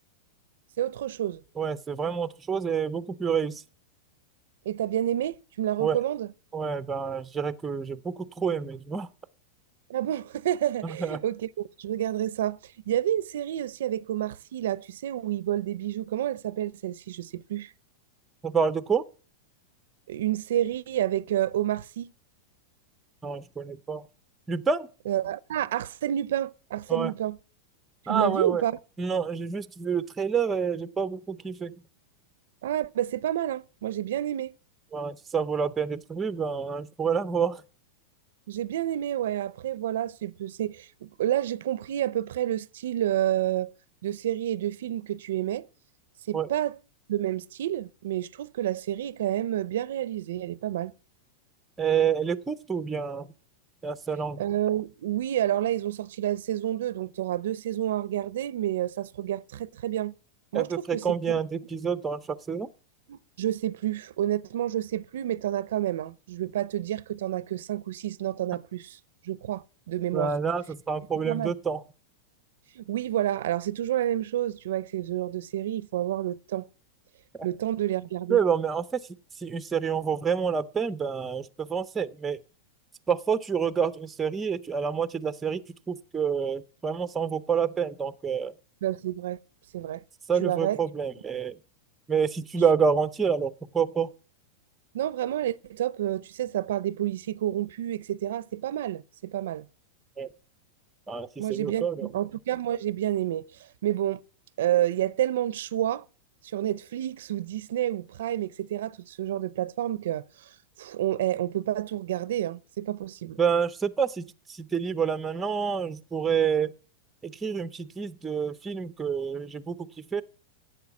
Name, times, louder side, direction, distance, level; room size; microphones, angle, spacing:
voice 1, 0.8-1.4 4.7-6.3 9.9-17.7 20.1-22.1 25.1-27.4 28.1-28.8 32.6-34.5 38.5-43.7 44.0-45.7 46.3-46.8 47.1-50.9 54.4-60.1 60.5-61.2 63.1-69.0 69.2-70.3 71.2-71.5 72.8-76.7 77.4-78.4 88.8-89.4 89.7-90.0 90.4-90.8 94.9-99.7 101.4-103.5 103.8-104.2 104.6-106.0 106.5-110.5 110.8-113.4, right 12 dB, 80° right, 0.5 m, -29 dB
voice 2, 1.6-3.6 5.8-6.0 6.5-9.1 10.8-11.2 18.4-19.0 23.2-24.1 24.5-24.9 26.9-27.1 28.1-28.6 29.0-31.8 34.9-37.6 46.3-46.5 51.8-53.3 53.8-54.4 60.5-62.7 70.1-71.8 77.3-77.5 78.3-79.0 79.4-82.4 83.1-85.6 85.9-88.5 90.3-91.6 92.1-94.1 100.2-100.3 101.1-102.1 113.4-116.7 117.2-120.2, right 6 dB, 10° right, 0.6 m, -28 dB
10.5 x 7.9 x 5.9 m
supercardioid pair, 150°, 0 cm